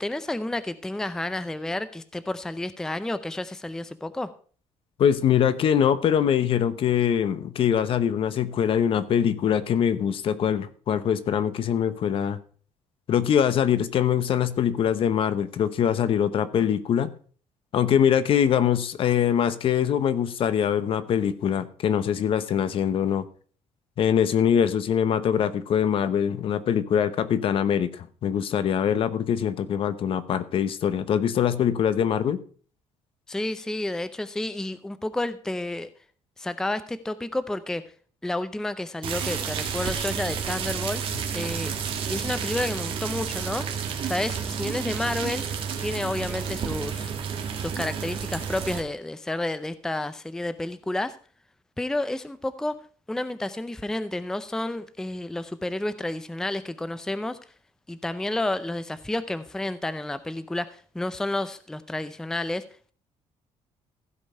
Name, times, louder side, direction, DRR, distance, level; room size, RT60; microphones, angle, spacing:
voice 1, 0.0-4.3 16.6-16.7 33.3-35.9 36.4-37.8 38.2-41.7 42.1-43.8 44.0-45.4 45.8-47.1 47.6-51.2 51.8-52.8 53.1-57.4 57.9-62.7, left 1 dB, 5° left, 13 dB, 0.5 m, -30 dB
voice 2, 5.0-12.4 13.1-17.1 17.7-23.3 24.0-32.4, left 8 dB, 50° left, 14 dB, 0.9 m, -23 dB
sound 1, 39.0-48.8, right 7 dB, 50° right, 1.8 m, -31 dB
15.5 x 5.2 x 5.3 m, 0.43 s
cardioid pair, 145°, 12 cm